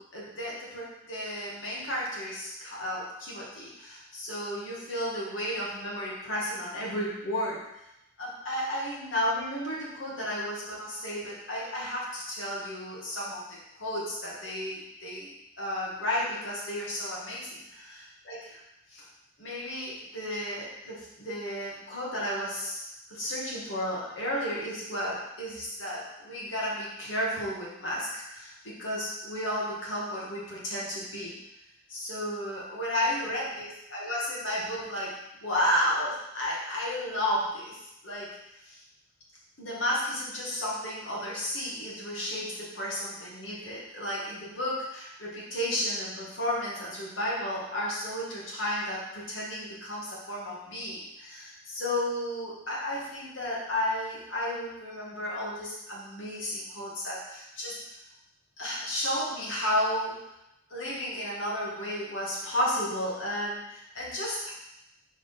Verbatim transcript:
the the, pro- the main character is called Kibati, so you feel the weight of memory present on every word. Um, I, I now remember the quote that I was gonna say, but I, I have to tell you some of the quotes that they they uh, write because they are so amazing. Like maybe the, the the quote that I was searching for earlier is what is that we gotta be careful with masks because we all become what we pretend to be. So when I read this, I was in my book like, wow, I, I love this. Like the mask isn't just something others see, it reshapes the person beneath it. Like in the book, reputation and performance and survival are so intertwined that pretending becomes a form of being. So I, I think that I I remember all these amazing quotes that just showed me how living in another way was possible and and just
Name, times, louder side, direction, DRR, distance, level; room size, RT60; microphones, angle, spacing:
voice 1, 0.1-7.6 8.2-15.3 15.6-17.8 18.3-18.6 18.9-19.0 19.4-31.3 31.9-35.1 35.4-38.3 38.6-38.8 39.6-57.8 58.6-60.2 60.7-64.5, left 1 dB, 85° left, -5 dB, 2.0 m, -33 dB
4.6 x 4.0 x 5.5 m, 0.86 s
head